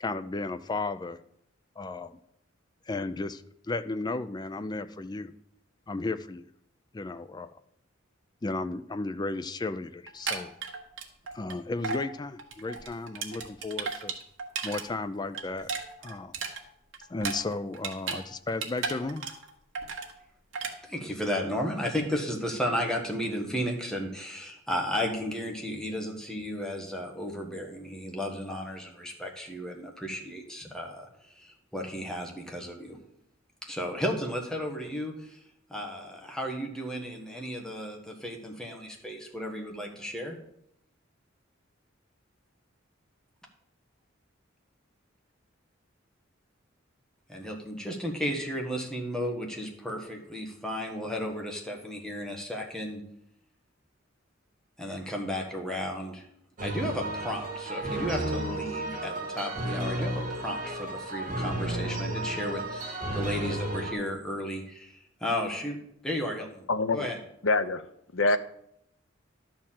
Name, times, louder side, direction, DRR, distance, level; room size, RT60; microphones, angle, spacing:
voice 1, 0.0-1.2 1.8-2.1 2.9-3.4 3.7-5.3 5.9-6.5 6.9-7.5 8.4-10.5 11.3-14.1 14.6-15.7 16.0-16.3 17.1-19.3, left 3 dB, 20° left, 11 dB, 0.4 m, -34 dB
sound 1, 10.1-11.5 11.8-12.0 12.4-14.8 15.2-18.2 18.5-19.5 19.7-20.1 20.5-20.7, right 5 dB, 70° right, 1.4 m, -35 dB
voice 2, 20.8-33.0 33.7-35.4 35.7-40.4 47.3-53.0 54.8-56.3 56.6-65.8 66.0-66.6 66.9-67.2, equal, 5° left, 1 dB, 1.3 m, -34 dB
sound 2, 56.6-63.9, right 1 dB, 40° right, 2.0 m, -33 dB
voice 3, 66.7-67.1 67.4-67.8 68.1-68.4, left 3 dB, 75° left, 11 dB, 0.7 m, -25 dB
12.0 x 4.4 x 7.4 m, 0.73 s
head